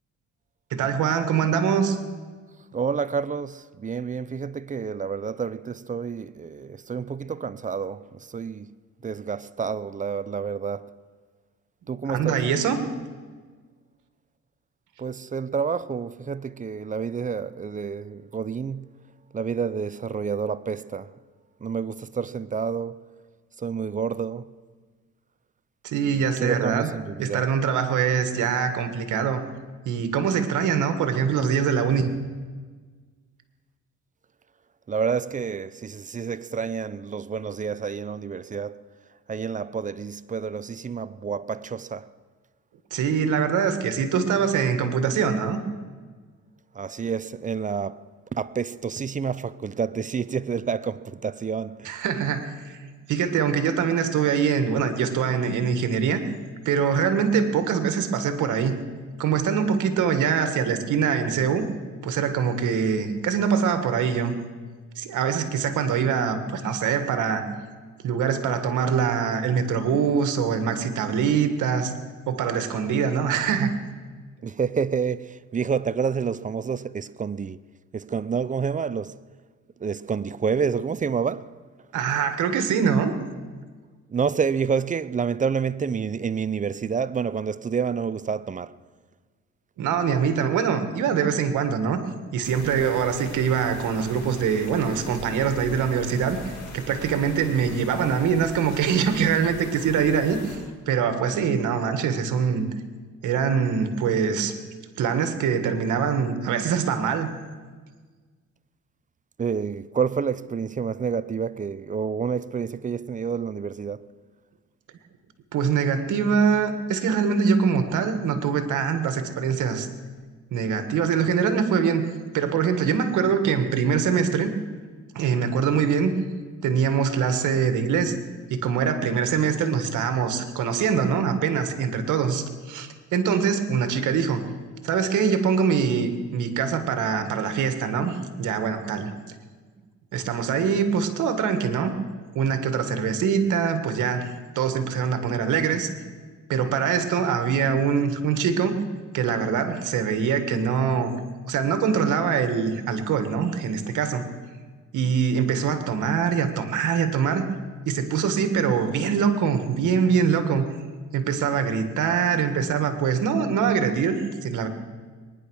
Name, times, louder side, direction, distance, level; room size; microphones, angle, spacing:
voice 1, 0.7-2.0 12.1-12.8 25.8-26.9 27.2-29.4 29.9-32.1 42.9-45.6 51.8-52.8 53.1-56.2 56.7-58.8 59.2-61.6 62.0-64.3 65.0-67.4 68.0-71.9 72.3-73.7 81.9-83.1 89.8-92.0 92.3-100.6 100.9-102.7 103.2-104.6 105.0-107.3 115.5-119.9 120.5-122.1 122.3-124.5 125.2-126.1 126.6-128.1 128.5-134.4 134.8-139.1 140.1-141.9 142.4-145.9 146.5-148.7 149.1-151.1 151.5-154.2 154.9-157.5 157.9-160.7 161.1-164.7, right 7 dB, 80° right, 1.7 m, -23 dB
voice 2, 2.7-8.7 9.0-10.9 11.9-12.4 15.0-18.9 19.3-21.1 21.6-23.0 23.6-24.5 26.1-27.5 34.9-38.8 39.3-42.1 46.7-48.0 48.3-52.0 74.4-77.6 77.9-79.2 79.8-81.5 84.1-88.7 109.4-114.0, right 6 dB, 25° right, 0.5 m, -29 dB
sound 1, 92.4-100.6, left 2 dB, 75° left, 7.0 m, -41 dB
21.5 x 10.0 x 6.3 m
cardioid pair, 90°, 30 cm